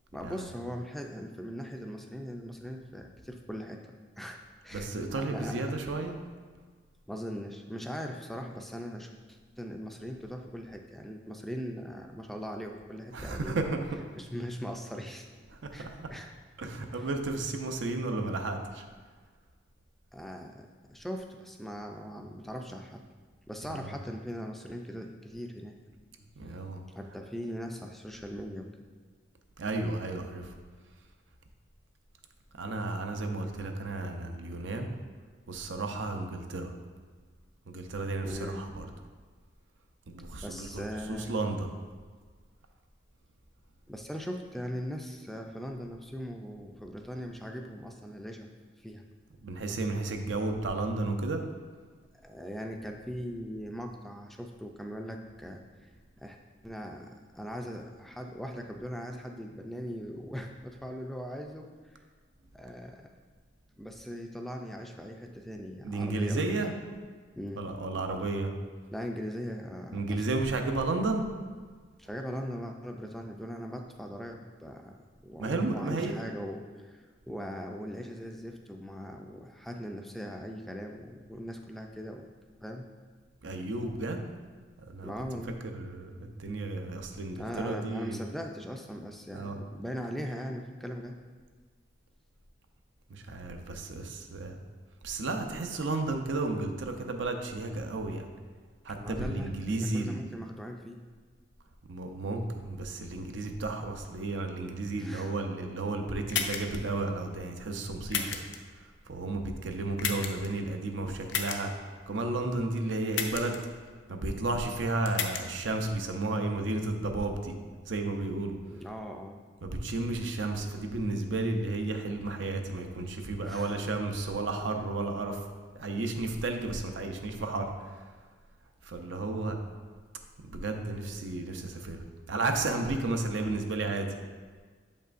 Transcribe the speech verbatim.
ما بص، هو من, حي... من ناحية المصريين، المصريين في... كتير في كل حتة. بس ايطاليا بزيادة احنا شوية. ما اظنش، مش عارف صراحة، بس انا شفت ان المصريين كتير في كل حتة، يعني المصريين آه، ما شاء الله عليهم في كل حتة، يعني مش مش مقصرين. قابلت في السي مصريين ولا ما لحقتش؟ آه، شفت بس ما ما تعرفش على حد، بس اعرف حتى ان في مصريين كده كتير هناك، يلا. حتى في ناس على السوشيال ميديا وكده. ايوه ايوه عارف. انا انا زي ما قلت لك، انا أنا اليونان، والصراحة انجلترا. انجلترا دي نفسي مم. اروحها برضه، بخصوص بس بخصوص آه، لندن. بس انا شفت يعني الناس في لندن نفسهم وفي بريطانيا مش عاجبهم اصلا العيشة فيها. من حيث إيه؟ من حيث الجو بتاع لندن وكده. يعني كان في مقطع شفته كان بيقول لك آه، احنا انا عايز حد، واحده كانت بتقول انا عايز حد يتبناني وادفع له اللي هو عايزه، آه، بس يطلعني اعيش في اي حته تاني دي عربيه وكده. انجليزية مم. ولا ولا عربية؟ لا انجليزيه، آه، انجليزية اصيله. ومش عاجبها لندن. مش عاجبها لندن ولا بريطانيا، بتقول انا بدفع ضرايب آه، ما هي وما ما عملتش هي حاجه و... و... والعيشه زي الزفت، وما وحالتنا النفسيه اي كلام، والناس كلها كده، فاهم. ايوه بجد. انا ما كنت هو فاكر الدنيا اصل انا انجلترا انا أنا دي. مصدقتش اصلا، بس يعني اه باين عليها يعني في الكلام ده. مش عارف، بس بس بس لا، تحس لندن كده وانجلترا كده بلد شياكة قوي يعني، حتى ما ده اللي احنا بالانجليزي كنا ال- ممكن مخدوعين فيه. م- ممكن، بس الانجليزي بتاعهم اصل ايه يعني، الانجليزي اللي هو اللي هو البريتش ده جاب الدواء او ده تحسه مصيبة. فهم بيتكلموا كده والمباني القديمة وشكلها، كمان لندن دي اللي هي ايه، بلد ما بيطلعش فيها الشمس، بيسموها ايه، مدينة الضباب دي زي ما بيقولوا. اه اه. ما بتشمش الشمس، فدي بالنسبة لي اللي هي حلم حياتي، ما يكونش فيه بقى ولا شمس ولا حر ولا قرف. عيشني في تلج بس ما تعيشنيش في حر. فاللي هو بجد نفسي نفسي اسافر، على عكس امريكا مثلا اللي هي بالنسبة لي عادي.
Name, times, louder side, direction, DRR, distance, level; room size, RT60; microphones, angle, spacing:
voice 1, 0.1-4.4 4.6-5.6 7.1-13.6 14.2-15.3 15.7-16.3 17.0-17.1 20.1-23.0 23.5-25.8 26.9-28.7 38.2-38.6 40.4-41.3 43.9-48.5 48.8-49.0 52.2-55.6 56.2-61.7 62.5-63.1 63.8-66.8 67.3-67.7 68.9-70.4 72.0-82.3 82.6-82.9 85.0-85.6 87.4-91.2 98.9-99.5 99.8-101.0 105.0-105.3 118.7-119.4 123.4-123.7, equal, ahead, 3 dB, 0.3 m, -40 dB
voice 2, 4.7-6.2 13.1-13.8 15.5-16.1 16.6-18.8 23.7-23.9 26.4-26.8 29.6-30.5 32.6-34.9 35.5-36.7 37.7-38.8 40.1-41.7 49.4-51.4 65.8-66.7 67.6-68.5 69.9-71.2 75.4-76.1 83.4-84.2 84.9-85.1 85.7-88.2 89.3-89.6 93.1-94.6 95.0-98.3 98.8-100.2 101.9-108.2 109.1-113.6 114.1-117.5 117.9-118.6 119.6-125.4 125.7-128.0 128.8-129.6 130.4-132.0 132.3-134.1, right 2 dB, 90° right, 5 dB, 0.6 m, -33 dB
sound 1, 106.3-106.8 108.1-108.6 110.0-110.5 111.3-111.6 113.1-113.6 115.1-115.4, left 7 dB, 80° left, 0.5 m, -32 dB
7.0 x 5.4 x 2.5 m, 1.5 s
head